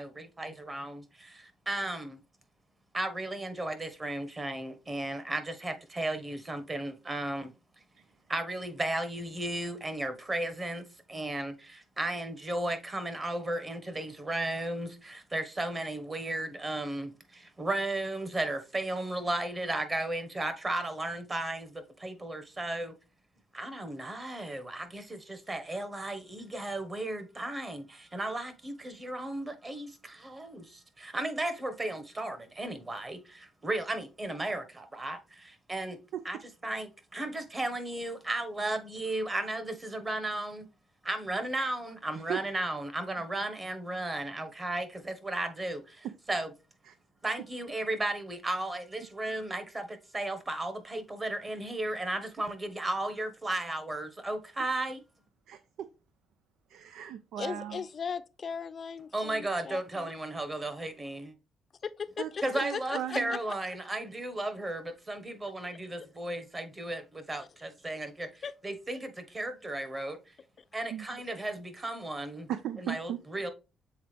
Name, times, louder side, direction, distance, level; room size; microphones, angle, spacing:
voice 1, 0.0-2.2 2.9-7.5 8.3-22.9 23.5-36.0 36.2-36.4 36.6-40.6 41.0-46.5 47.2-55.0 59.1-61.3 62.4-70.2 70.7-72.5 72.8-73.5, right 2 dB, 25° right, 1.3 m, -35 dB
voice 2, 55.5-55.9 56.7-57.8 62.2-62.3 62.6-63.4 70.9-71.0 72.5-73.2, right 11 dB, 80° right, 0.4 m, -36 dB
voice 3, 57.4-60.1 61.8-63.4 65.7-65.8 68.4-68.5, left 6 dB, 45° left, 0.6 m, -38 dB
7.2 x 4.0 x 3.3 m
cardioid pair, 90°, 0 cm